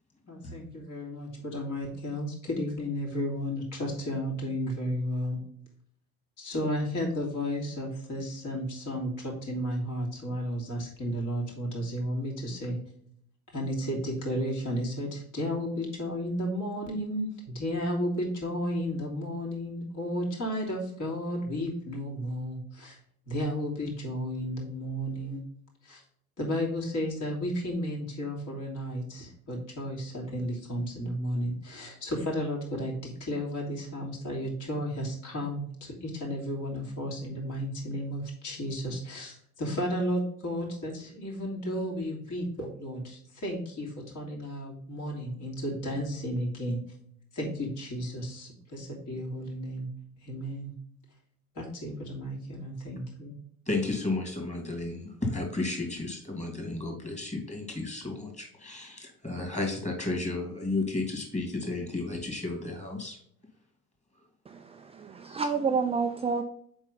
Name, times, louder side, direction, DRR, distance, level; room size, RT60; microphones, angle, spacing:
voice 1, 0.3-5.4 6.4-12.8 13.5-23.0 23.2-25.4 25.8-26.0 26.4-46.8 47.3-49.9 50.2-50.7 51.5-53.3, equal, 40° left, -2 dB, 3.1 m, -33 dB
voice 2, 53.7-63.2, left 2 dB, 15° left, 2 dB, 2.9 m, -33 dB
voice 3, 64.5-66.4, right 5 dB, 15° right, 7 dB, 0.4 m, -29 dB
7.1 x 4.8 x 3.9 m, 0.66 s
figure-of-eight pair, 60°, 46 cm